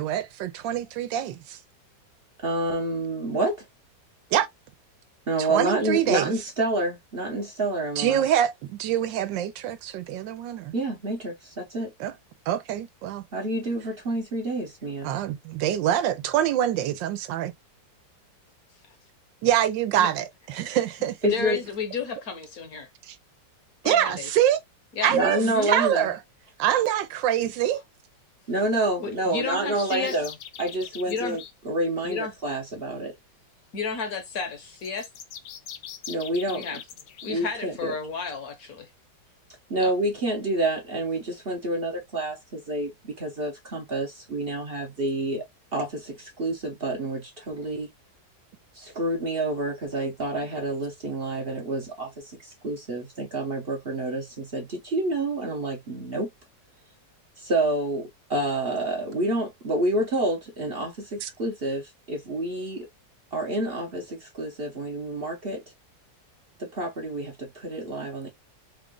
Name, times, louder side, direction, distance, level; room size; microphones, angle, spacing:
voice 1, 0.0-1.6 4.3-4.5 5.4-6.3 8.0-10.7 12.0-12.1 12.5-13.2 15.0-17.5 19.4-21.2 23.1-23.2 23.8-24.6 25.0-26.2 26.6-27.8 61.2-61.3, right 11 dB, 85° right, 1.3 m, -25 dB
voice 2, 2.4-3.5 5.3-8.2 10.7-11.9 13.3-15.1 21.2-21.6 25.1-26.1 28.5-30.3 30.6-31.4 31.6-33.1 36.1-36.6 37.2-37.9 39.7-42.9 43.2-45.4 45.7-47.9 48.8-52.1 52.6-56.3 57.4-61.8 62.1-62.8 63.3-65.6 66.7-68.3, right 1 dB, 40° right, 0.9 m, -28 dB
voice 3, 21.2-22.9 23.8-24.3 25.0-25.7 29.0-30.2 31.1-31.4 32.0-32.3 33.7-35.1 36.5-36.8 37.2-38.9 39.8-39.9, left 4 dB, 55° left, 1.3 m, -32 dB
sound 1, 29.9-31.5 34.8-37.3, left 10 dB, 90° left, 1.3 m, -41 dB
3.6 x 2.4 x 3.7 m
omnidirectional pair, 1.9 m